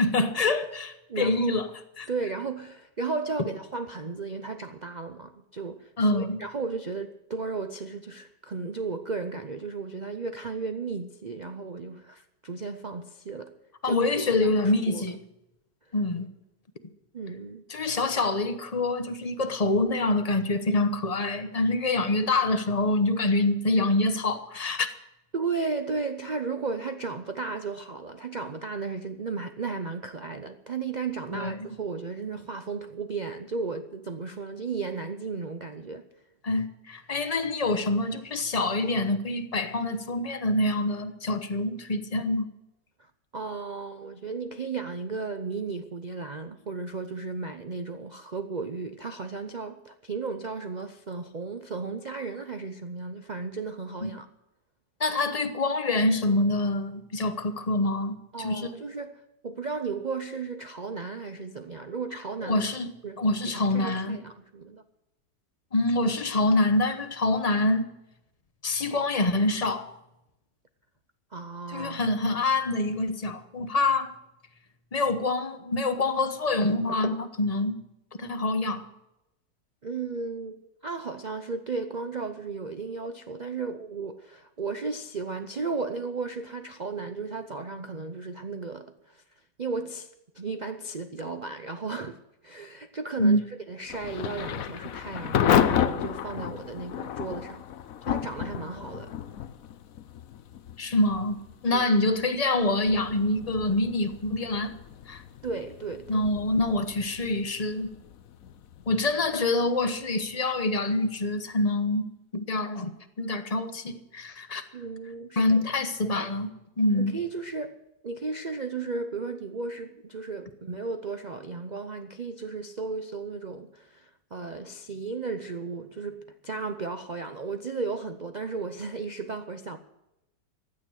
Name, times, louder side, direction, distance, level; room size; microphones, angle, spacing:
voice 1, 0.0-1.7 2.0-2.1 6.0-6.4 13.8-15.2 15.9-16.3 17.7-24.9 31.3-31.5 36.4-42.5 54.0-54.1 55.0-58.7 62.4-62.9 63.2-64.2 65.7-67.9 68.6-69.9 71.7-74.1 74.9-77.8 78.2-78.9 93.2-93.4 100.8-104.7 105.1-105.2 106.1-107.9 108.9-112.1 112.3-112.9 113.2-114.6 115.4-116.5 116.8-117.1, left 2 dB, 25° left, 0.9 m, -26 dB
voice 2, 1.1-1.6 2.1-13.6 13.8-15.0 17.1-17.6 25.3-36.0 43.0-54.3 58.3-62.7 63.0-64.8 71.3-72.5 79.8-89.2 89.6-90.1 90.3-92.2 92.4-93.4 93.7-97.6 98.0-99.1 101.7-101.9 105.4-106.2 114.7-115.6 117.0-129.8, right 4 dB, 75° right, 0.4 m, -35 dB
Thunder / Rain, 93.9-110.6, left 9 dB, 60° left, 1.1 m, -32 dB
15.5 x 11.0 x 6.4 m
omnidirectional pair, 1.9 m